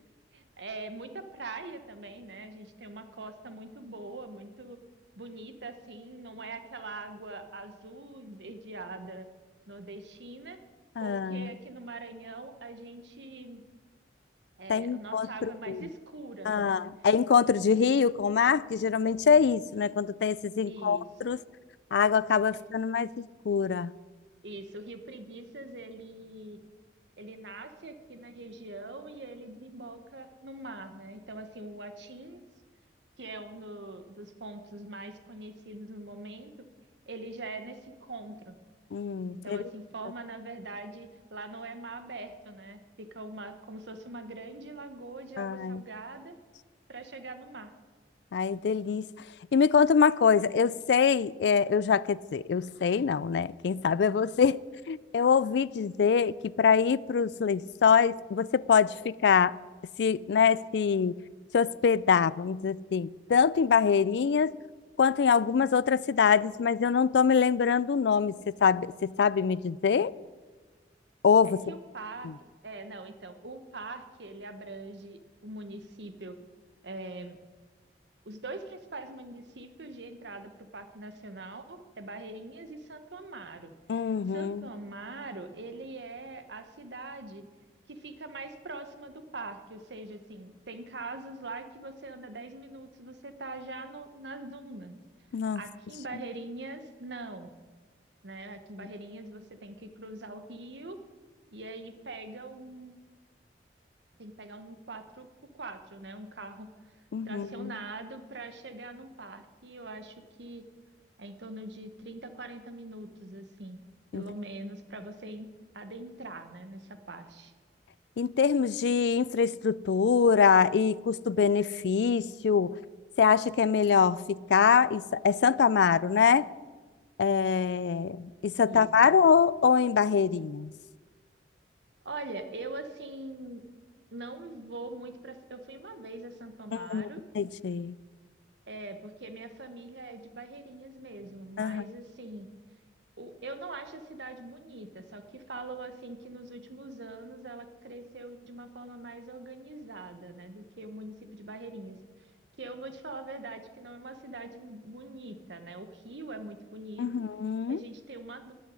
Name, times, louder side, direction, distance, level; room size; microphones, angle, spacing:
voice 1, 0.3-4.8 5.2-9.3 9.7-10.6 11.0-13.6 14.6-16.8 17.6-17.7 20.6-21.0 24.4-26.6 27.2-32.4 33.2-36.5 37.1-38.6 39.3-46.4 46.9-47.7 71.4-72.3 72.6-76.4 76.8-77.4 78.2-84.0 84.3-87.4 87.9-95.0 95.5-97.5 98.2-101.0 101.5-103.0 104.2-105.3 105.5-106.7 107.2-110.6 111.2-113.8 114.1-117.5 128.7-129.1 132.0-133.6 134.1-137.2 138.7-142.5 143.2-152.0 152.6-157.2 157.7-158.5, right 2 dB, 80° right, 1.2 m, -43 dB
voice 2, 11.0-11.5 14.7-15.8 16.5-21.4 21.9-23.9 38.9-39.6 45.4-45.8 48.3-49.1 49.5-54.6 54.9-59.6 60.0-61.2 61.5-64.5 65.0-70.1 71.2-71.6 72.2-72.3 83.9-84.7 95.3-95.6 107.1-107.8 114.1-114.3 118.2-122.8 123.2-126.5 127.2-130.7 136.7-137.1 137.3-137.9 141.6-141.8 157.0-157.8, left 6 dB, 70° left, 0.4 m, -24 dB
13.5 x 6.4 x 9.8 m
head